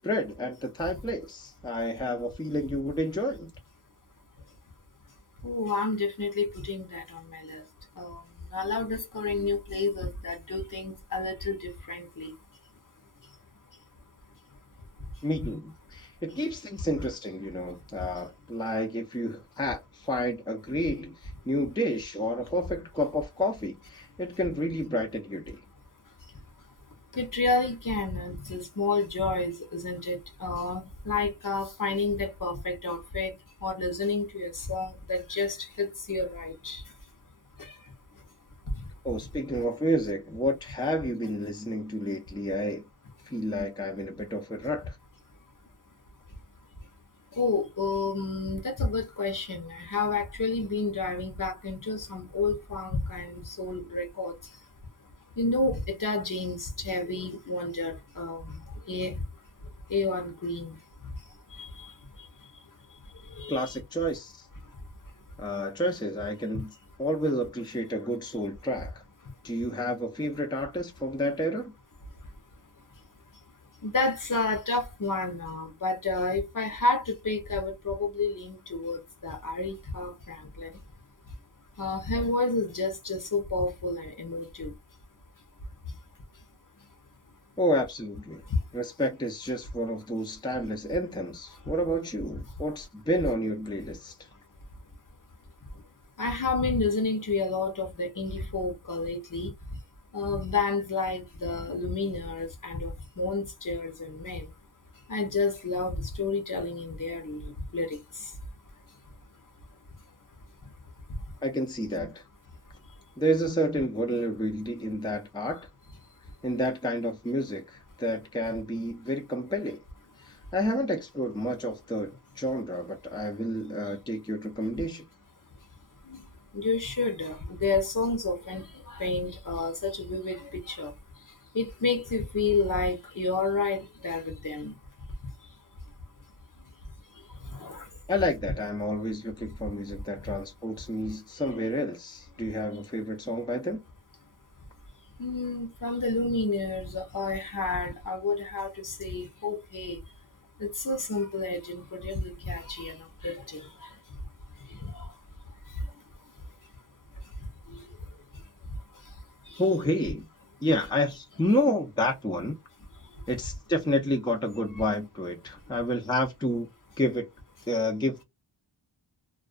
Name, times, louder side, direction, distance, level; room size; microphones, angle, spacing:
voice 1, 0.0-3.5 15.2-25.6 39.0-42.8 43.3-45.0 63.5-64.5 65.4-66.7 67.0-69.0 69.4-71.7 87.6-88.4 88.7-94.2 111.4-112.2 113.2-115.7 116.4-119.8 120.2-125.0 138.1-143.8 159.6-160.3 160.6-162.6 163.3-166.7 167.0-167.3 167.7-168.2, equal, 10° left, 0.5 m, -30 dB
voice 2, 5.4-7.6 8.0-8.2 8.5-12.3 27.1-33.4 33.6-36.8 37.6-37.7 47.4-54.3 55.4-58.6 58.9-59.2 59.9-60.7 61.5-61.9 63.4-63.6 73.8-80.7 81.8-84.7 88.5-88.6 96.2-99.5 100.1-104.5 105.1-108.3 126.1-126.2 126.5-130.9 131.5-134.7 137.5-137.9 141.5-141.6 145.2-150.0 150.6-153.9 154.9-155.1 157.7-157.8 159.5-159.6, left 3 dB, 40° left, 0.8 m, -30 dB
2.3 x 2.3 x 2.4 m
wide cardioid pair, 85°, 47 cm